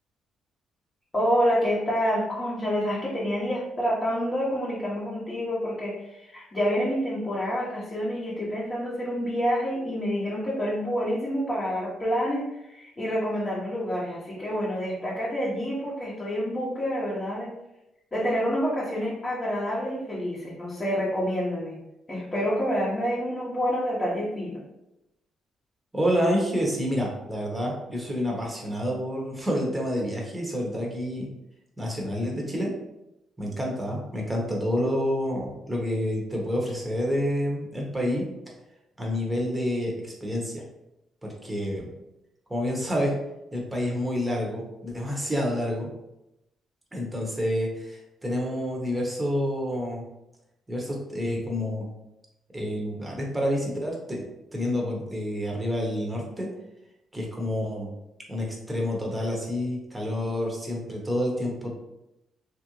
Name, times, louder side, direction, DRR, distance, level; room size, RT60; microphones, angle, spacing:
voice 1, 1.1-17.5 18.1-21.8 22.1-24.6, equal, 25° left, -7 dB, 1.0 m, -28 dB
voice 2, 25.9-31.3 31.8-32.7 33.4-38.2 39.0-40.6 41.4-41.9 42.5-43.1 43.5-45.9 46.9-50.0 50.7-51.9 52.5-54.2 54.5-56.5 57.1-57.9 58.3-61.7, equal, 10° right, -2 dB, 1.0 m, -28 dB
3.2 x 2.6 x 3.0 m, 0.90 s
cardioid pair, 90°, 0 cm